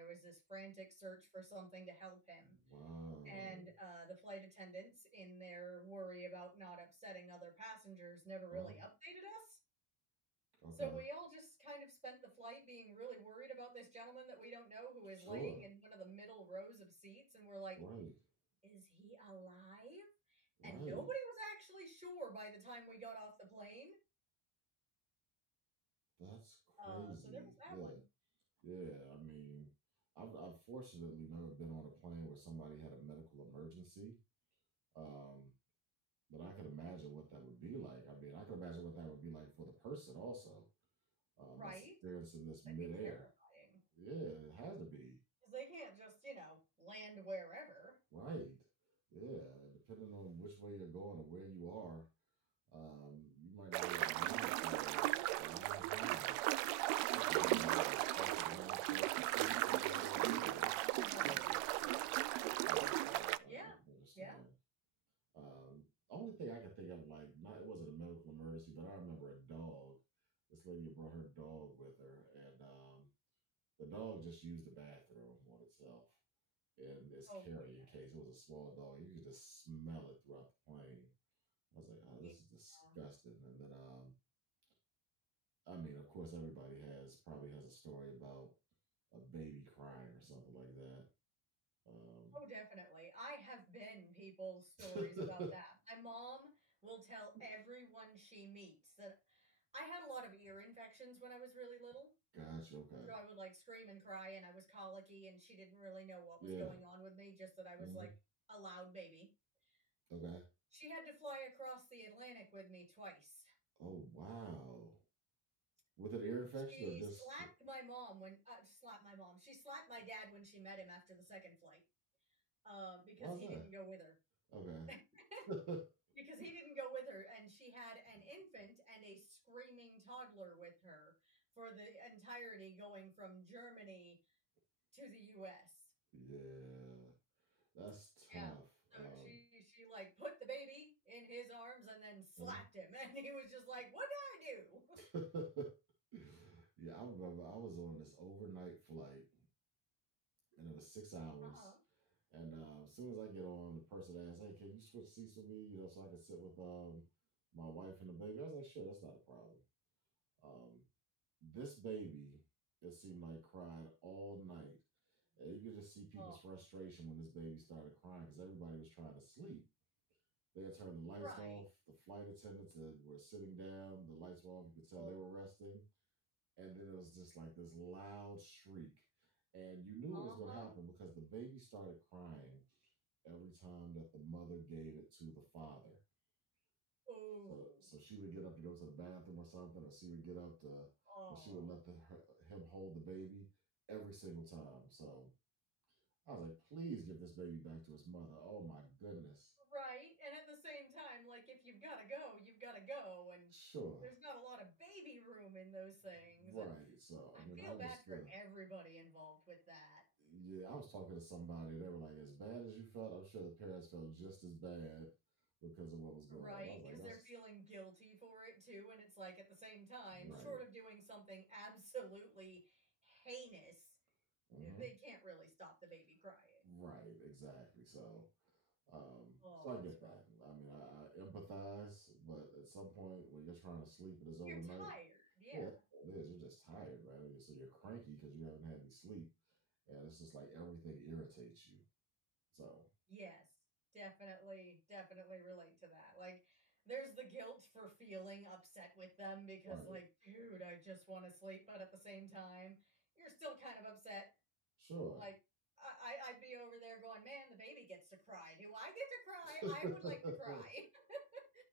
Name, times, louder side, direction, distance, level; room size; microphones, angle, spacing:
voice 1, 0.0-2.6 3.2-9.6 10.8-17.8 18.6-24.0 26.8-28.0 41.5-41.9 42.7-43.3 43.5-43.8 45.4-48.0 58.0-58.4 61.0-61.6 63.4-63.8 64.1-64.4 77.3-77.5 77.7-77.8 82.2-82.3 82.7-83.0 92.3-96.5 96.8-102.1 103.1-108.1 108.5-109.3 110.7-113.5 116.7-121.8 122.6-124.1 124.9-125.5 126.1-134.2 134.9-135.7 138.3-138.5 138.9-145.0 151.4-151.8 166.2-166.4 171.1-171.6 174.9-175.2 180.1-180.7 187.1-187.8 191.1-191.6 199.6-203.5 204.0-206.7 207.3-210.0 216.3-223.9 224.6-226.6 229.4-229.7 234.4-235.7 243.1-243.4 243.9-252.8 253.2-254.3 255.2-255.3 255.8-261.6, right 3 dB, 15° right, 6.6 m, -52 dB
voice 2, 2.6-3.7 8.5-8.8 10.6-11.0 15.2-15.7 17.8-18.1 20.6-21.1 26.2-28.0 28.6-29.7 30.1-34.2 34.9-35.5 36.3-40.6 41.4-43.2 43.9-45.2 48.1-48.6 49.1-52.1 52.7-55.1 55.3-56.4 57.0-61.6 62.6-64.5 65.3-70.0 70.5-73.1 73.8-76.2 76.8-81.1 81.7-84.1 85.7-88.5 89.1-91.1 91.9-92.4 94.8-95.6 102.3-103.1 106.4-106.8 107.8-108.1 110.1-110.5 113.8-115.0 116.0-117.5 123.2-123.7 124.5-124.9 125.5-125.8 126.4-126.5 136.1-137.1 137.7-139.4 142.4-142.6 145.0-145.8 146.1-149.4 150.5-151.7 152.3-157.0 157.5-159.6 160.4-160.8 161.4-162.4 162.8-164.8 165.4-169.6 170.5-175.8 176.6-178.9 179.5-182.6 183.2-186.0 187.5-190.9 191.3-193.5 193.9-195.3 195.9-196.0 196.3-199.5 203.5-204.1 206.4-208.3 210.2-215.1 215.6-217.2 220.1-220.6 224.5-224.9 226.6-228.3 228.9-234.9 235.5-239.3 239.9-241.8 242.5-242.9 249.7-250.0 254.8-255.3 259.5-260.7, right 4 dB, 50° right, 2.6 m, -50 dB
sound 1, 53.7-63.4, right 17 dB, 80° right, 0.6 m, -37 dB
12.5 x 6.2 x 3.0 m
cardioid pair, 140°, 49 cm